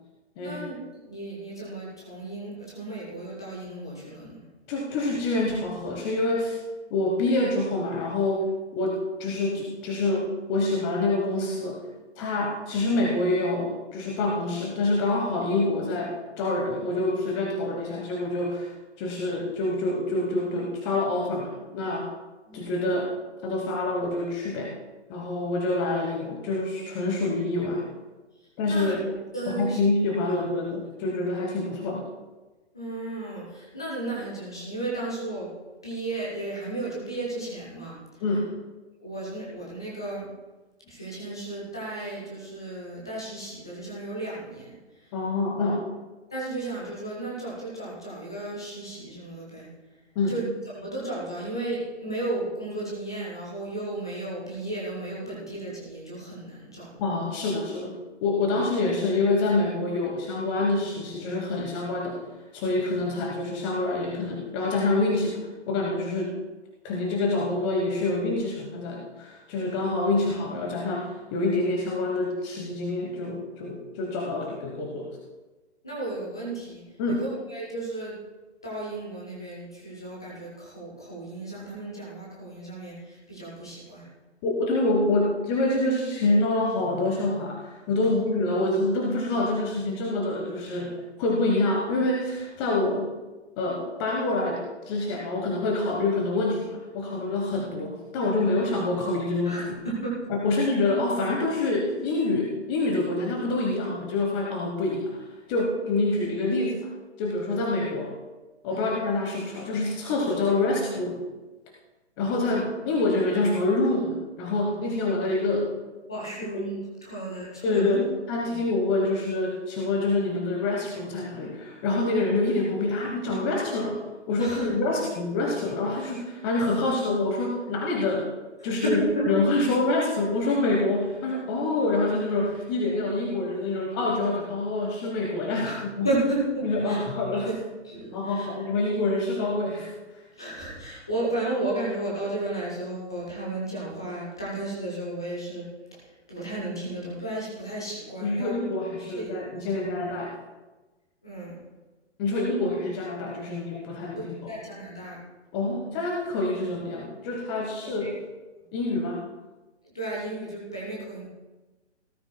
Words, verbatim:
那嗯。你你怎么从英从美国又到英国去了呢？就就是机缘巧合，是因为我毕业之后嘛，然后我就是就是我喜欢的那个公司，它其实美国也有就是办公室，但是刚好英国在招人，我就随便投了一下，结果就就是就就就就就发了 offer 嘛，那就觉得他都发了，我就去呗，然后我就来了英国，就是纯属于意外，但那是我还挺喜欢伦敦的，就觉得还挺不错的。嗯，那那还真是，因为当时我毕业也还没有就毕业之前嘛，嗯。我是我的那个学签是带就是带实习的，就相当于有两年。哦，嗯。但是就想就说那找就找找一个实习什么的呗，就嗯。怎么都找不着，因为没有工作经验，然后又没有毕业，又没有本地的经验，就很难找。哦，是的，是的，我我当时也是因为在美国有相关的实习，就是很相关的，所以可能才就是相对而言可能，然后加上运气，我感觉就是肯定这个找工作也是有运气成分在的，就是刚好运气好，然后加上有一点点相关的实习经验，就就就找到了这个工作。那我有个问题，你会不嗯。会就是到英国那边去之后，感觉口口音上，他们讲话口音上面比较不习惯？我我对我我因为这个事情闹了好多笑话，我都无语了，我都都不知道这个事情这么的，就是会不一样。因为在我呃搬过来之前嘛，我可能会考虑很多问题嘛，我考虑了很多，但我就没有想过口音这个问题。而我甚至觉得哦，反正都是英语英语的国家，那不都一样吗？结果发现哦不一样。就给你举一个例子吧，就比如说在美国，我不知道加拿大是不是啊，就是厕所叫 restroom。然后在英国这边叫什么 room，然后那天我在一个 washroom toilet。对对对，他第一我问就是请问就是你们的 restroom 在哪里？然后那个人就一脸懵逼啊，你找 restaurant？我说对 restroom restroom，然后他就他就很好奇的问我说哪里的，就是人会说 restroom？我说美国，他说哦，然后就那种一脸那种英国人的那种傲娇感，哦是美国呀，我就哦好的，好好好，你们英国人是高贵。我反正我感觉我到这边来之后，他们讲话刚开始的时候，我也是不太能听得懂，不太不太习惯。你说英国还是在你现在加拿大？嗯。你说英国还是加拿大？就是你不太能听懂。在加拿大。哦，加拿大口音是怎么样？就是它是英语吗？对啊，英语就是北美口音。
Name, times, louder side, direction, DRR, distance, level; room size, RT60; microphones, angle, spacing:
voice 1, 0.4-4.4 22.5-22.8 28.6-28.9 29.3-29.8 32.7-35.5 35.8-38.0 39.0-40.3 40.9-44.8 46.3-49.7 50.3-50.4 50.8-56.9 75.8-78.2 78.6-84.1 99.5-100.2 108.7-108.9 116.1-118.0 118.4-118.6 124.4-125.0 128.6-129.3 135.6-135.8 136.0-137.0 137.8-138.5 140.4-145.7 146.3-148.5 149.0-149.7 151.2-151.6 154.2-155.2 157.8-158.1 159.9-161.2, right 2 dB, 5° left, -4 dB, 0.3 m, -33 dB
voice 2, 4.7-6.6 6.9-8.5 8.7-11.8 12.2-18.7 19.0-22.1 22.5-23.1 23.4-24.7 25.1-27.8 28.6-29.0 29.4-32.0 38.2-38.5 45.1-45.9 50.1-50.4 57.0-62.2 62.5-65.4 65.7-66.3 66.8-75.1 77.0-77.2 84.4-93.1 93.6-94.6 94.9-99.8 100.3-106.9 107.2-108.1 108.6-111.2 112.2-115.7 116.5-116.6 117.6-124.0 124.3-128.3 128.6-129.0 129.3-136.1 136.6-137.5 138.1-139.9 148.2-150.4 152.2-154.5 155.5-158.2 158.7-159.2, left 2 dB, 25° left, 0 dB, 1.3 m, -26 dB
17.5 x 12.5 x 2.3 m, 1.2 s
figure-of-eight pair, 130°, 35 cm